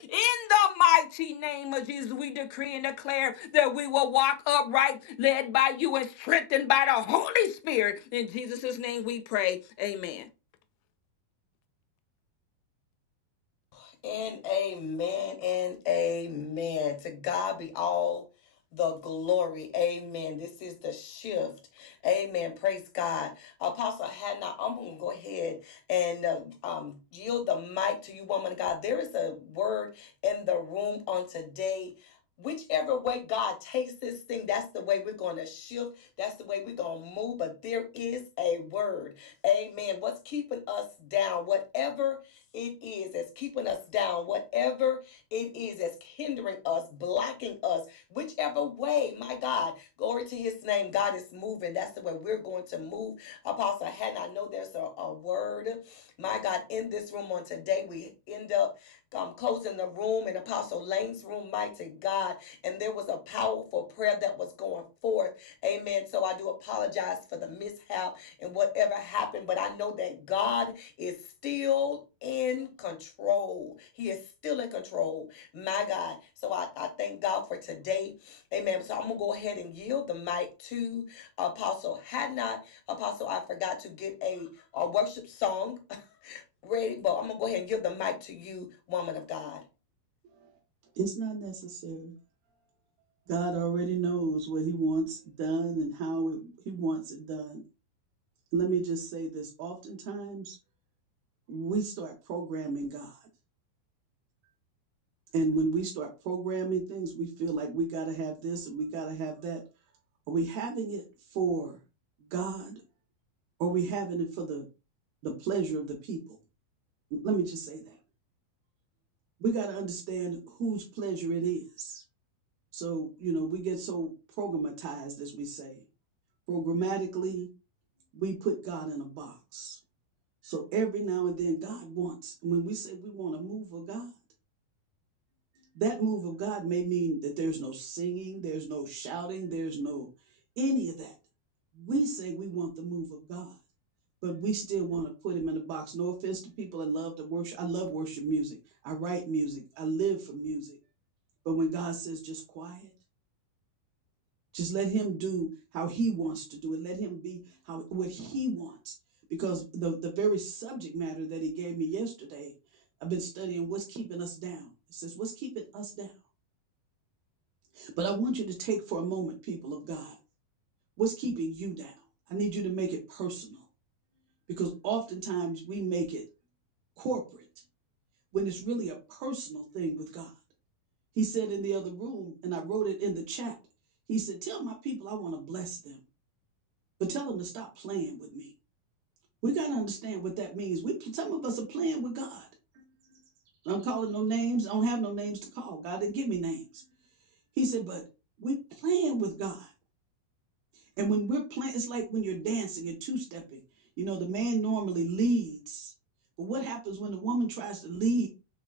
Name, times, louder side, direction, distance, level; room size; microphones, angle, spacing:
voice 1, 0.0-10.3, left 13 dB, 90° left, 2.4 m, -26 dB
voice 2, 13.7-18.2 18.7-42.2 42.5-71.2 71.4-89.6, left 8 dB, 75° left, 2.4 m, -31 dB
voice 3, 91.0-92.1 93.3-97.6 98.5-100.6 101.5-103.2 105.3-109.6 110.3-111.0 111.3-111.8 112.3-112.8 113.6-114.7 115.2-116.4 117.2-118.0 119.4-122.0 122.7-125.8 126.5-127.5 128.1-129.8 130.4-134.1 135.8-140.1 140.6-141.1 141.7-143.5 144.2-148.6 148.8-150.8 151.5-152.9 154.5-155.5 155.7-157.4 157.7-158.9 159.4-162.5 163.0-166.1 167.8-170.2 171.0-171.9 172.3-173.6 174.6-176.2 177.0-177.2 178.3-180.3 181.2-183.5 184.1-186.0 187.0-188.5 189.4-192.5 193.6-196.8 197.6-198.0 198.4-199.7 201.0-203.6 204.0-205.9 206.4-208.3, right 4 dB, 90° right, 2.8 m, -32 dB
6.4 x 3.2 x 2.4 m
omnidirectional pair, 4.2 m